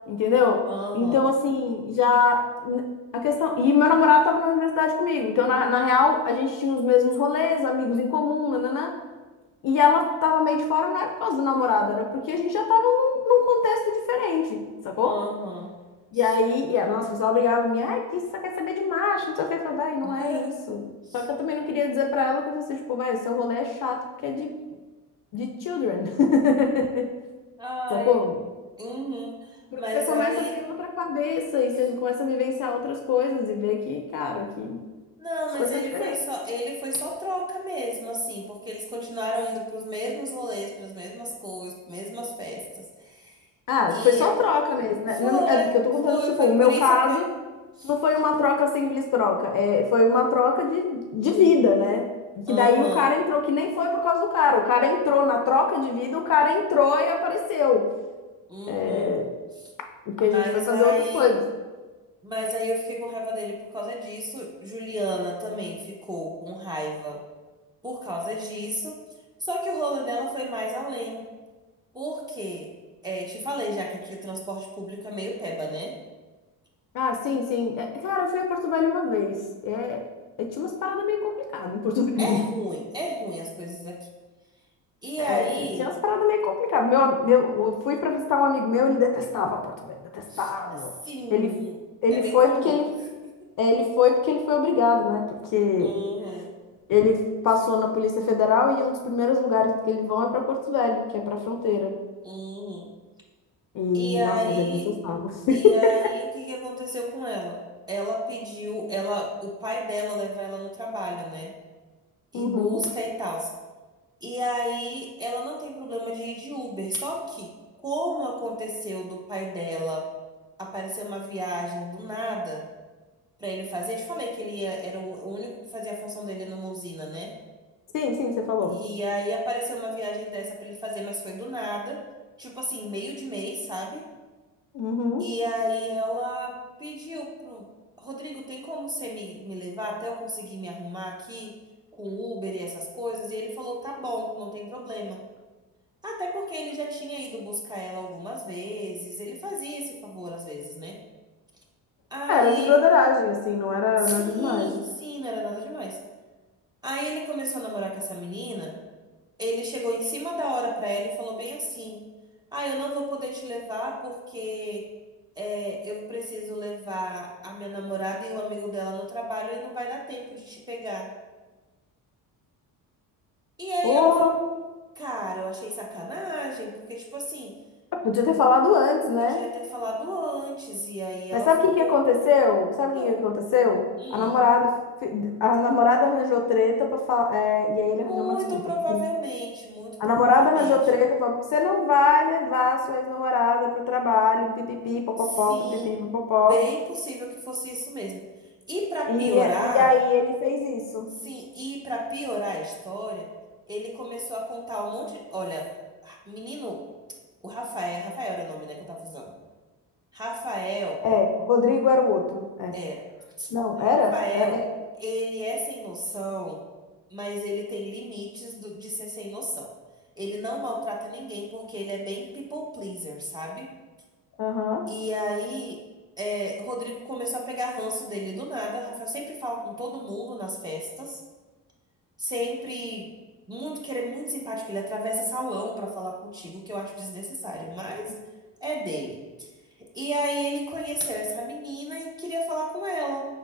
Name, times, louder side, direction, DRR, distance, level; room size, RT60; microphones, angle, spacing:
voice 1, 0.1-0.6 0.9-2.9 3.1-8.9 9.6-15.2 16.1-24.6 25.3-27.1 27.9-28.3 29.7-30.3 30.8-34.8 35.6-36.2 43.7-45.6 45.9-47.2 47.8-52.1 52.5-57.9 58.7-59.3 60.1-61.4 76.9-79.4 79.6-80.0 80.4-82.4 85.2-85.5 85.8-90.9 91.3-91.5 92.0-92.9 93.6-95.9 96.9-101.9 103.7-104.7 105.0-105.7 112.3-112.8 127.9-128.8 134.7-135.3 152.3-154.7 173.8-174.3 178.0-179.4 181.3-183.8 184.1-188.6 188.9-189.0 190.0-196.5 199.1-201.1 211.0-212.8 213.5-214.6 224.4-224.8, left 5 dB, 50° left, 4 dB, 0.5 m, -23 dB
voice 2, 0.7-1.2 15.0-15.7 20.0-20.8 21.1-21.3 27.6-28.2 28.8-30.6 35.2-43.3 43.9-44.3 45.2-45.7 46.0-47.2 47.8-47.9 52.5-53.1 58.5-59.2 60.2-61.3 62.2-67.2 67.8-69.0 69.4-71.3 71.9-72.7 73.0-75.9 82.2-84.1 85.0-85.9 90.3-91.8 92.1-92.8 95.8-96.5 102.2-102.9 103.9-104.9 105.5-107.6 107.9-111.5 112.3-113.5 114.2-117.5 117.8-120.1 120.6-122.6 123.4-127.3 128.7-132.0 132.4-134.1 135.2-137.7 138.0-141.5 142.0-145.2 146.0-151.0 152.1-152.8 154.0-156.0 156.8-158.7 159.4-162.0 162.5-164.8 165.4-171.1 173.6-174.2 175.0-177.5 179.2-181.5 181.8-182.0 182.9-183.2 184.0-184.3 188.0-190.8 195.2-196.0 196.5-198.2 198.7-199.9 201.2-203.3 203.7-205.8 206.0-206.8 207.4-209.3 210.1-211.0 212.7-213.0 213.4-213.5 214.1-214.6 215.0-216.6 217.1-219.7 220.2-223.7 224.9-225.8 226.2-231.2 232.2-233.1 233.5-238.1 238.6-239.5 239.9-243.3, equal, 10° right, -1 dB, 0.9 m, -32 dB
5.4 x 3.7 x 2.5 m, 1.2 s
supercardioid pair, 80°, 41 cm